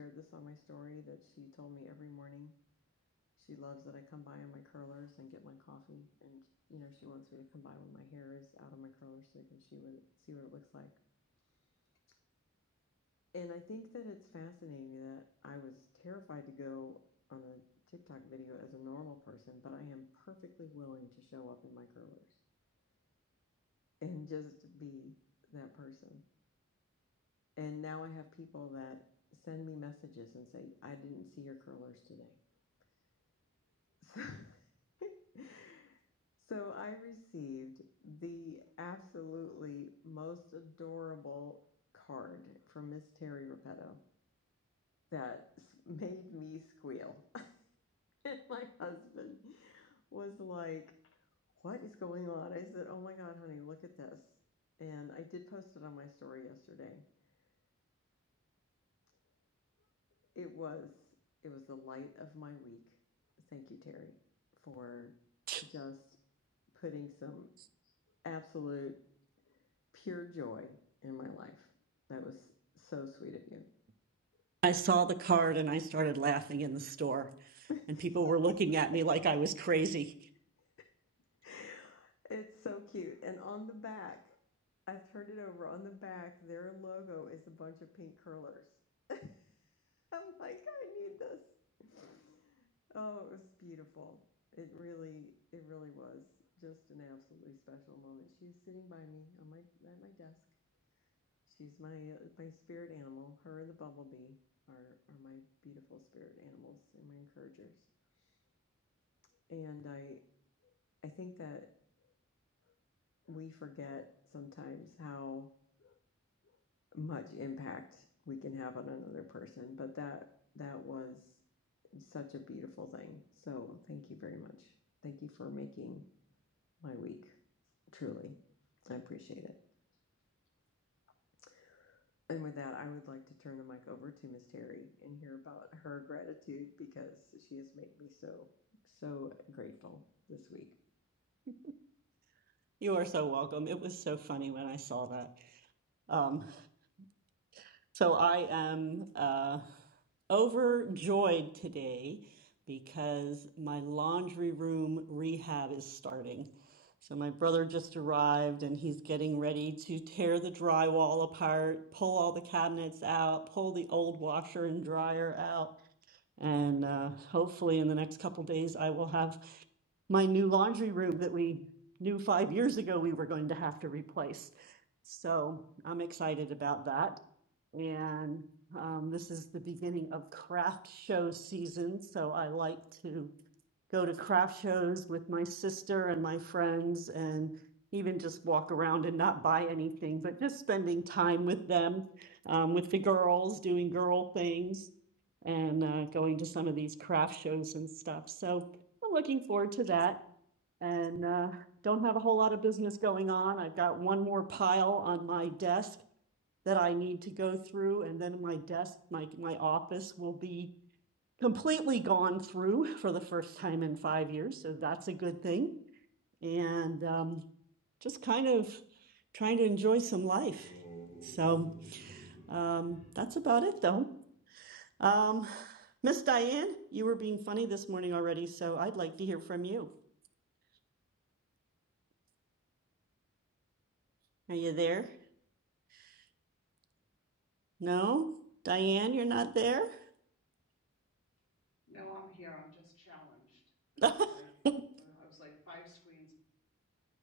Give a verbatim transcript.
shared this on my story that she told me every morning she loves that I come by on my curlers and get my coffee, and you know, she wants me to come by when my hair is out of my curlers so can she would see what it looks like. And I think that it's fascinating that I was terrified to go on a TikTok video as a normal person, but I am perfectly willing to show up in my curlers and just be that person. And now I have people that send me messages and say, I didn't see your curlers today. So, so I received the absolutely most adorable card from Miss Terry Repetto that made me squeal. And my husband was like, what is going on? I said, oh my God, honey, look at this. And I did post it on my story yesterday. It was, it was the light of my week. Thank you, Terry, for just putting some absolute pure joy in my life. That was so sweet of you. I saw the card and I started laughing in the store, and people were looking at me like I was crazy. It's so cute. And on the back, I turned it over, on the back, their logo is a bunch of pink curlers. I'm like, I need this. Oh, it was beautiful. It really, it really was just an absolutely special moment. She's sitting by me on my at my desk. She's my uh, my spirit animal. Her and the bumblebee are are my beautiful spirit animals and my encouragers. And I, I think that we forget sometimes how much impact we can have on another person, but that that was such a beautiful thing. So thank you very much. Thank you for making my week. Truly, I appreciate it. And with that, I would like to turn the mic over to Miss Terry and hear about her gratitude, because she has made me so, so grateful this week. You are so welcome. It was so funny when I saw that. Um, so I am uh, overjoyed today because my laundry room rehab is starting. So my brother just arrived and he's getting ready to tear the drywall apart, pull all the cabinets out, pull the old washer and dryer out. And uh, hopefully in the next couple days, I will have my new laundry room that we knew five years ago we were going to have to replace. So I'm excited about that. And um, this is the beginning of craft show season. So I like to go to craft shows with my sister and my friends, and even just walk around and not buy anything, but just spending time with them, um, with the girls, doing girl things, and uh, going to some of these craft shows and stuff. So I'm looking forward to that. And uh, don't have a whole lot of business going on. I've got one more pile on my desk that I need to go through, and then my desk, my, my office will be completely gone through for the first time in five years, so that's a good thing. And um, just kind of trying to enjoy some life. So um, that's about it, though. Um, Miss Diane, you were being funny this morning already, so I'd like to hear from you. Are you there? No? Diane, you're not there? No, I'm here. I'm just challenged. I was like five screens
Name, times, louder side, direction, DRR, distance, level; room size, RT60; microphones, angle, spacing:
voice 1, 0.0-2.5 3.4-6.4 6.7-10.0 10.3-10.9 13.3-17.0 17.3-17.6 17.9-22.2 24.0-25.2 25.5-26.2 27.6-29.0 29.3-32.3 34.0-34.7 35.0-36.0 36.4-41.6 41.9-44.0 45.1-47.6 48.2-51.2 51.6-54.3 54.8-57.0 60.4-61.0 61.4-63.0 63.5-64.2 64.6-65.1 65.6-66.2 66.7-67.5 67.8-67.9 68.2-69.0 69.9-70.8 71.0-71.7 72.1-73.7 77.7-78.3 78.9-79.4 81.4-84.4 84.9-88.7 89.1-89.5 90.1-91.4 91.8-94.2 94.5-96.2 96.6-100.3 101.6-104.4 104.7-107.9 109.5-110.2 110.6-110.7 111.0-111.7 113.3-115.5 115.8-115.9 116.9-120.3 120.5-121.4 121.9-124.7 125.0-126.0 126.8-127.4 127.9-128.4 128.8-129.6 131.4-132.0 132.3-138.5 138.8-140.0 140.3-140.7, left 5 dB, 60° left, 9 dB, 0.4 m, -47 dB
voice 2, 74.6-77.3 78.2-80.1 142.8-145.3 146.1-146.6 147.6-147.7 148.0-149.8 150.3-152.2 152.7-156.5 157.1-165.7 166.4-169.6 170.1-171.7 172.0-174.7 175.1-177.1 177.7-178.4 178.7-182.8 183.0-183.3 183.9-187.5 187.9-194.9 195.4-198.6 199.0-200.1 200.8-205.9 206.7-210.7 211.4-215.7 216.4-217.4 218.0-218.8 219.3-220.7 221.2-224.0 224.5-229.9 234.5-235.1 237.8-238.3 238.6-239.9 244.0-244.3, right 4 dB, 45° right, 12 dB, 0.4 m, -32 dB
sound 1, 220.4-224.4, right 1 dB, 30° left, 1.2 m, -53 dB
voice 3, 241.9-243.6 244.0-244.1 244.3-244.4 245.0-246.3, left 1 dB, 75° left, -2 dB, 2.7 m, -52 dB
9.7 x 4.9 x 3.2 m, 0.63 s
head